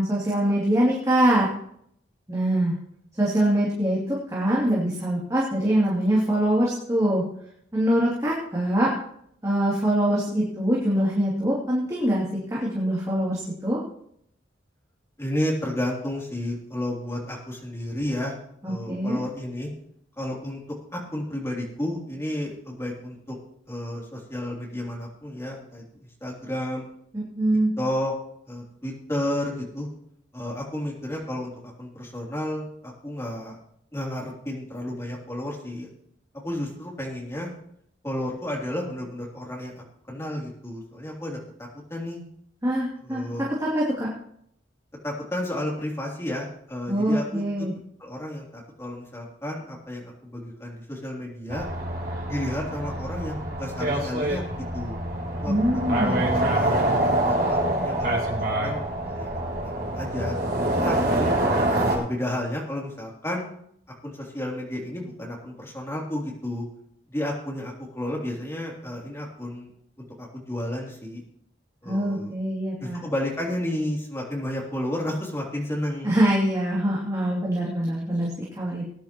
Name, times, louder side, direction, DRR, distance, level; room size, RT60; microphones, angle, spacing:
voice 1, 0.0-1.5 2.3-2.7 3.2-7.2 7.7-8.9 9.4-13.8 18.6-19.2 27.1-27.7 42.6-44.1 46.9-47.7 55.5-56.2 71.8-73.0 76.0-78.8, right 1 dB, 20° right, -6 dB, 2.8 m, -24 dB
voice 2, 15.2-18.3 18.6-19.7 20.2-20.6 20.9-23.4 23.7-26.9 27.8-28.1 28.5-29.9 30.3-33.6 33.9-35.9 36.3-37.5 38.0-41.4 41.9-42.2 43.0-43.5 45.0-47.7 48.0-51.7 52.3-54.4 54.7-55.0 55.4-55.5 56.0-56.2 56.5-56.8 57.2-60.3 60.8-61.3 61.9-63.5 64.0-66.7 67.1-69.7 70.2-71.2 71.8-72.3 72.8-76.2, left 1 dB, 15° left, -2 dB, 3.1 m, -32 dB
sound 1, 51.5-62.0, right 1 dB, 55° right, 3.5 m, -25 dB
20.0 x 10.5 x 3.1 m, 0.70 s
head